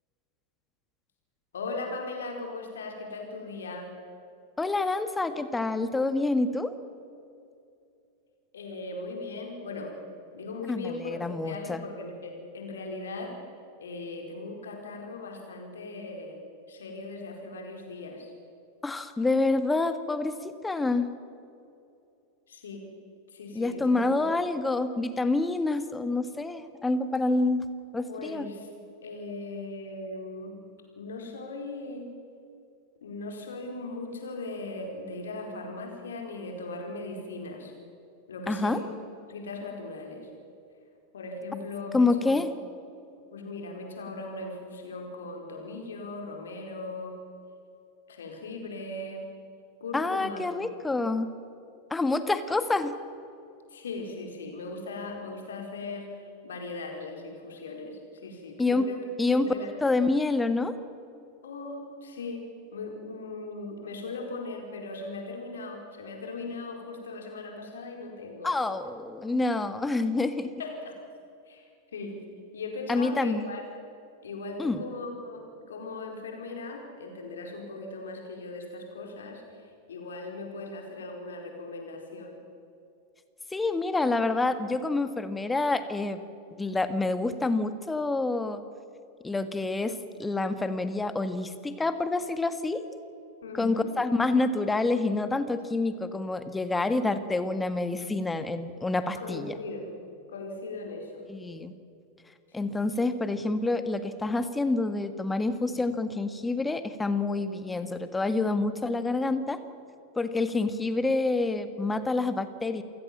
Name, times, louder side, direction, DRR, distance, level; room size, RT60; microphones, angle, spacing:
voice 1, 1.5-3.9 8.5-9.9 10.3-13.3 13.8-16.4 16.7-18.3 22.5-22.8 23.3-24.3 28.1-28.7 29.0-30.6 31.0-32.1 33.0-37.7 38.3-38.9 39.3-40.3 41.1-42.4 43.3-47.1 48.1-49.3 49.8-50.7 53.7-59.0 59.3-59.7 61.4-68.5 70.6-71.0 71.5-72.1 72.5-73.6 74.2-79.6 79.9-82.4 93.4-93.9 99.2-99.9 100.3-101.2, left 3 dB, 65° left, 2 dB, 4.8 m, -38 dB
voice 2, 4.6-6.7 10.7-11.8 18.8-21.1 23.5-27.6 27.9-28.5 38.5-38.8 41.9-42.5 49.9-51.3 51.9-53.0 58.6-58.8 59.2-59.5 59.8-60.8 68.4-70.5 72.9-73.5 74.6-74.8 83.5-86.2 86.6-88.6 89.2-92.8 93.5-99.6 101.3-101.7 102.5-109.6 110.1-112.8, left 3 dB, 10° left, 10 dB, 1.6 m, -27 dB
28.5 x 16.5 x 7.5 m, 2.6 s
figure-of-eight pair, 90°, 0 cm